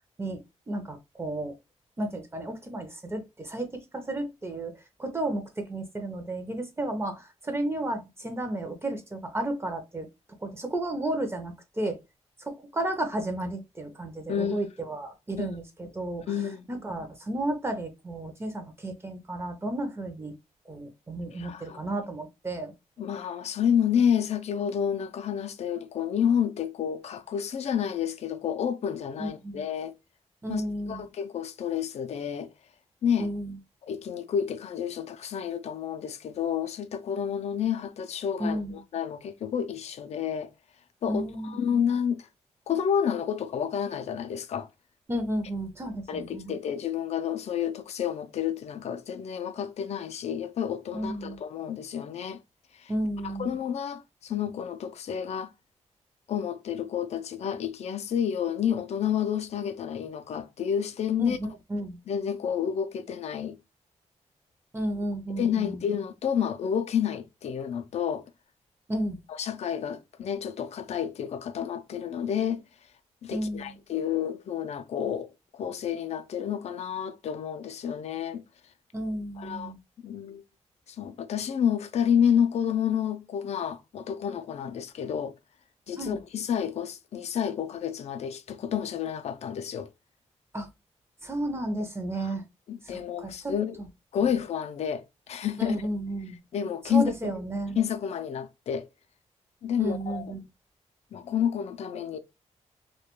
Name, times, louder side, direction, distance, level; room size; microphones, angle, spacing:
voice 1, 0.2-1.6 2.0-10.1 10.4-12.0 12.4-16.3 16.7-20.4 20.7-22.7 29.2-29.6 30.4-31.0 33.2-33.6 38.4-38.8 41.1-41.6 45.1-46.5 50.9-51.4 52.9-53.6 61.2-62.0 64.7-65.8 68.9-69.2 73.3-73.7 78.9-79.8 86.0-86.2 90.5-90.7 91.2-92.4 92.8-93.9 95.6-96.4 96.8-97.8 99.8-100.5, right 1 dB, 20° right, 0.5 m, -33 dB
voice 2, 16.3-16.7 21.4-21.8 23.0-29.9 30.5-32.5 33.0-33.3 33.9-40.5 41.0-42.3 42.7-44.7 46.1-52.4 52.7-52.9 53.2-55.5 56.3-61.4 62.1-63.6 65.4-68.3 69.3-72.6 73.2-78.4 79.4-79.7 80.0-80.4 80.9-85.3 85.9-89.9 92.7-93.8 94.1-95.8 96.5-97.3 97.8-98.8 99.6-100.2 101.1-102.2, left 8 dB, 65° left, 0.4 m, -29 dB
2.3 x 2.2 x 2.9 m
cardioid pair, 110°, 12 cm